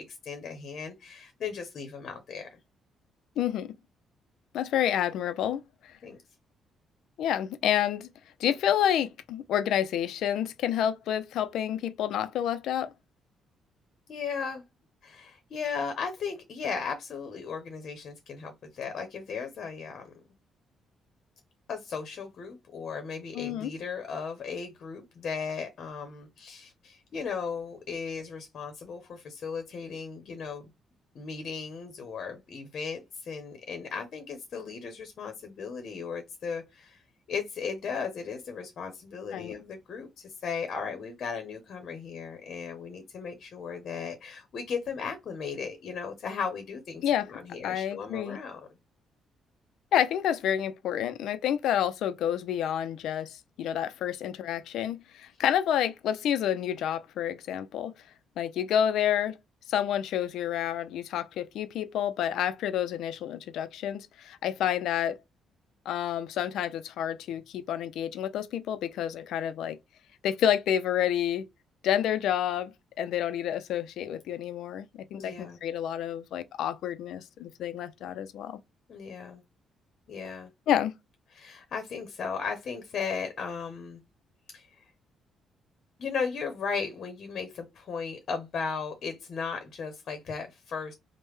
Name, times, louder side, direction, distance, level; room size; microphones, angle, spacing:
voice 1, 0.0-2.6 6.0-6.2 14.1-14.6 15.0-20.1 21.7-30.7 31.1-37.0 37.3-47.0 47.3-48.6 75.2-75.6 78.9-79.4 80.1-80.5 81.3-84.0 84.5-84.8 86.0-90.9, left 5 dB, 60° left, 0.7 m, -36 dB
voice 2, 3.4-3.7 4.5-5.9 7.2-8.1 8.4-12.9 23.3-23.7 39.3-39.5 47.0-47.3 47.6-48.4 49.9-57.9 58.4-59.4 59.7-65.2 65.9-69.8 70.2-71.5 71.8-78.6 80.7-80.9, left 10 dB, 80° left, 0.4 m, -29 dB
3.2 x 2.1 x 3.1 m
cardioid pair, 90°, 0 cm